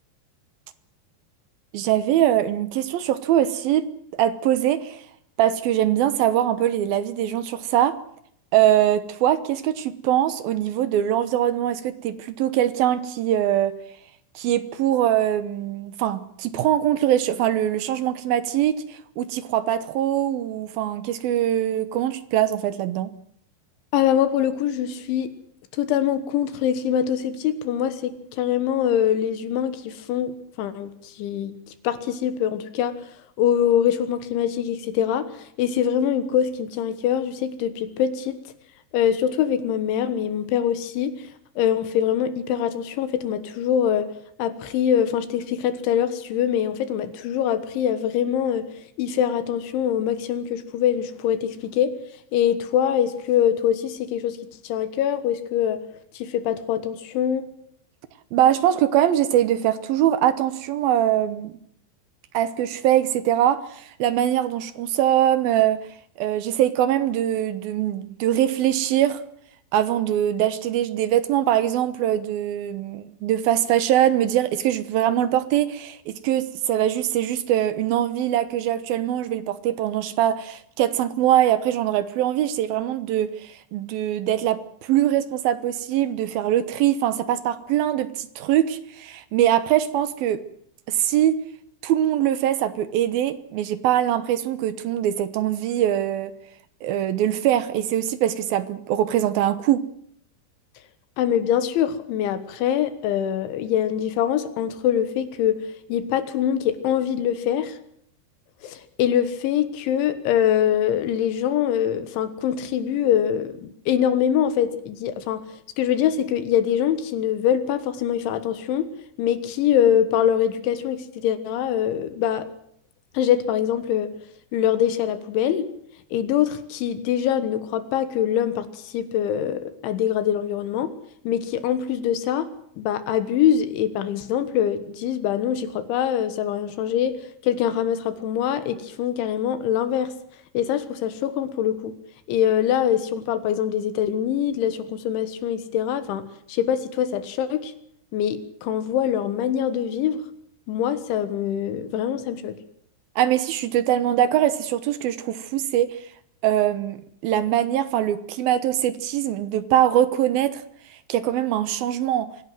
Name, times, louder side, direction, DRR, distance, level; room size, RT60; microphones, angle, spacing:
voice 1, 1.7-3.9 4.2-5.0 5.4-8.0 8.5-13.7 14.4-23.1 58.3-61.6 62.3-65.8 66.2-69.2 69.7-90.4 90.9-91.4 91.8-96.3 96.8-99.8 153.2-155.9 156.4-160.6 161.1-162.3, right 11 dB, 70° right, 13 dB, 2.4 m, -22 dB
voice 2, 23.9-25.3 25.7-31.5 31.8-33.0 33.4-38.4 38.9-41.3 41.6-44.1 44.4-48.7 49.0-52.0 52.3-54.4 54.6-55.8 56.1-57.5 101.2-107.8 108.6-115.4 115.8-118.9 119.2-122.5 123.2-124.1 124.5-125.7 126.1-130.9 131.3-132.5 132.8-137.2 137.4-140.1 140.6-141.9 142.3-146.2 146.5-147.7 148.1-150.2 150.7-152.6, left 9 dB, 85° left, 12 dB, 3.8 m, -23 dB
25.5 x 17.5 x 7.7 m, 0.69 s
omnidirectional pair, 5.3 m